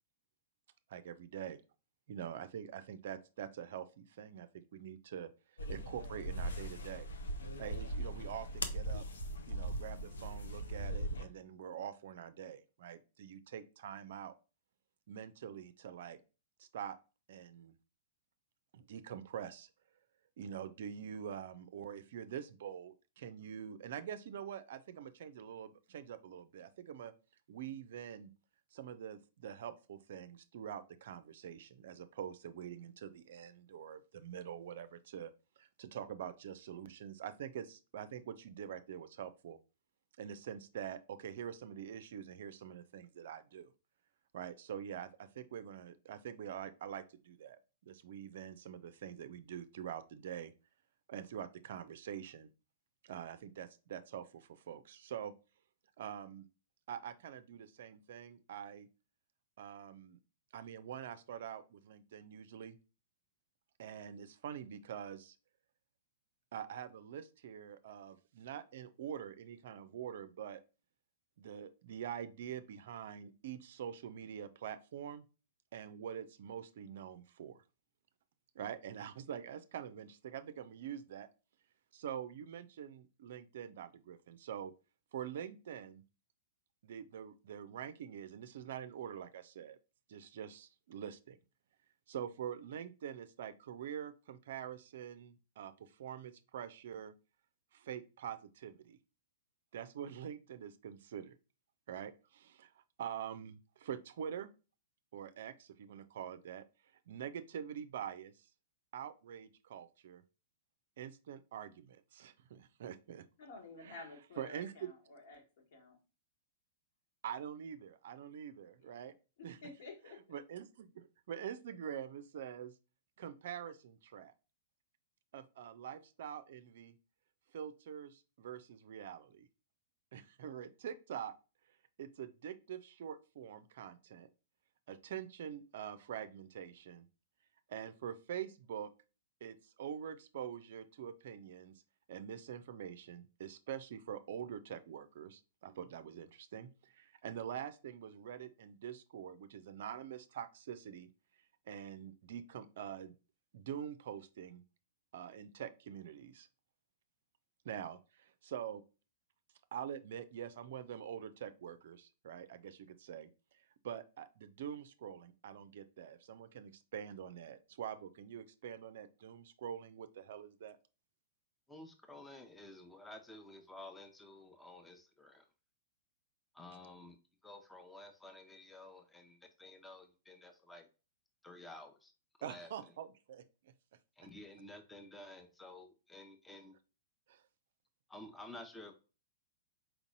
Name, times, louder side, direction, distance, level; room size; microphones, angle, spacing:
voice 1, 0.9-1.6 2.1-5.3 5.7-7.1 7.6-9.0 9.5-14.3 15.1-16.2 16.6-17.0 17.3-17.7 18.7-19.7 20.4-27.1 27.5-28.3 28.7-39.6 40.2-43.7 44.3-50.5 51.1-52.5 53.0-55.3 56.0-56.5 56.9-58.9 59.6-60.2 60.5-62.8 63.8-65.4 66.5-70.6 71.4-75.2 75.7-77.6 78.6-81.3 81.9-84.7 85.1-86.0 86.8-89.8 90.1-91.4 92.1-97.1 97.7-99.0 99.7-101.4 101.9-102.7 103.0-104.5 105.1-106.6 107.1-108.3 108.9-110.2 111.0-113.2 113.8-114.0 114.4-114.9 117.2-119.1 119.4-119.6 120.3-122.7 123.2-124.3 125.3-127.0 127.5-129.5 130.1-131.3 132.0-134.3 134.9-137.1 137.7-138.9 139.4-141.8 142.1-151.1 151.7-153.2 153.5-154.6 155.1-156.5 157.6-158.8 159.7-170.8 182.4-183.7 187.3-187.4, right 9 dB, 60° right, 0.4 m, -45 dB
sound 1, 5.6-11.2, right 1 dB, 75° left, 0.6 m, -39 dB
voice 2, 113.4-115.4 115.7-116.0 118.9-119.1 119.4-120.2, left 3 dB, 60° left, 1.7 m, -52 dB
voice 3, 171.7-175.4 176.5-177.2 177.4-180.9 181.4-182.1 182.5-182.7 184.2-186.7 188.1-188.9, left 1 dB, 10° left, 0.7 m, -52 dB
4.5 x 3.9 x 2.4 m
figure-of-eight pair, 110°, 0 cm